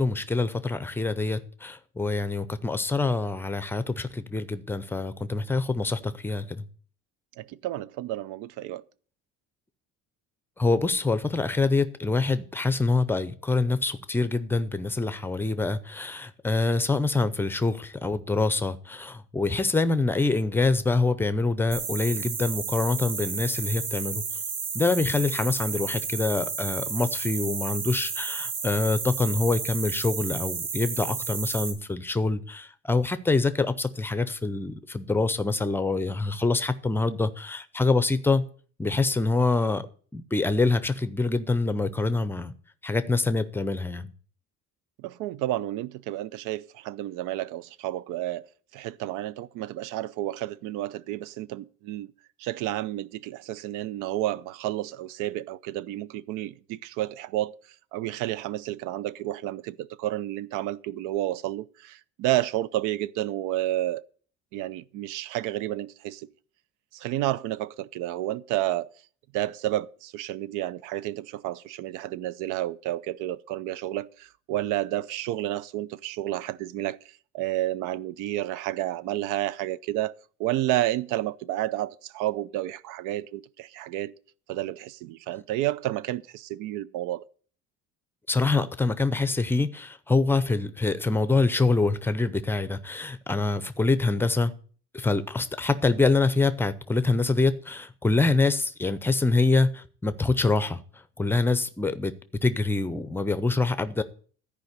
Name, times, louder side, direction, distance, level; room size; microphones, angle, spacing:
voice 1, 0.0-6.6 10.6-24.2 24.7-38.4 38.8-39.8 40.1-42.5 42.8-44.1 88.3-94.5 94.9-100.8 101.2-102.1 102.4-104.0, left 3 dB, 5° left, 0.5 m, -25 dB
voice 2, 7.4-8.8 45.0-48.4 48.7-52.1 52.4-57.5 57.9-64.0 64.5-66.3 66.9-68.9 69.3-77.0 77.3-80.1 80.4-84.1 84.5-87.2, right 14 dB, 90° right, 0.6 m, -30 dB
sound 1, 21.7-31.7, right 5 dB, 55° right, 3.8 m, -32 dB
13.5 x 5.1 x 8.0 m
cardioid pair, 170°, 30 cm